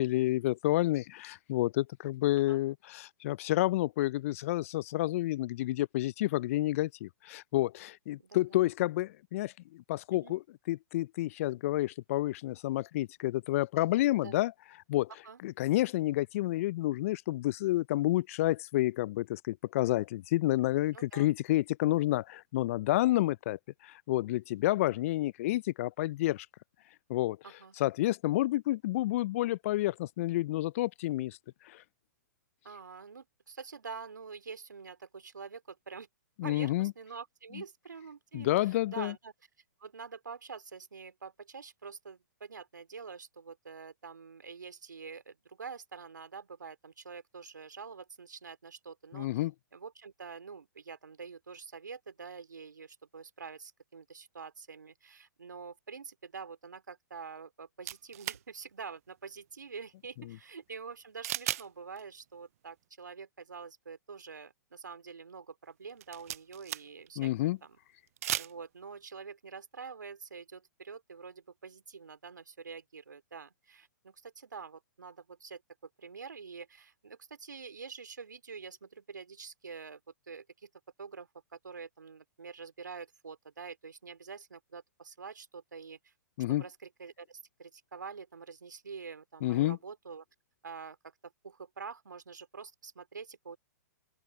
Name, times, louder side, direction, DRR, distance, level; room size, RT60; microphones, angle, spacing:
voice 1, 0.0-14.5 14.9-15.1 15.4-26.5 27.1-27.4 27.8-31.4 31.7-31.8 36.4-36.9 38.3-39.1 49.1-49.5 67.2-67.6 86.4-86.6 89.4-89.8, left 16 dB, 50° left, 0.5 m, -29 dB
voice 2, 8.2-8.6 10.1-10.3 14.2-14.4 15.2-15.4 20.9-21.3 27.4-27.8 32.6-36.1 36.4-39.3 39.8-49.4 49.7-67.3 67.6-67.8 68.4-75.6 76.0-80.0 80.3-80.7 81.0-86.1 86.6-90.2 90.6-93.6, right 5 dB, 80° right, 2.5 m, -46 dB
sound 1, 57.8-58.4 61.2-61.7 62.0-62.1 65.9-67.1 68.1-68.5, right 14 dB, 50° right, 0.5 m, -35 dB
open air
figure-of-eight pair, 120°, 10 cm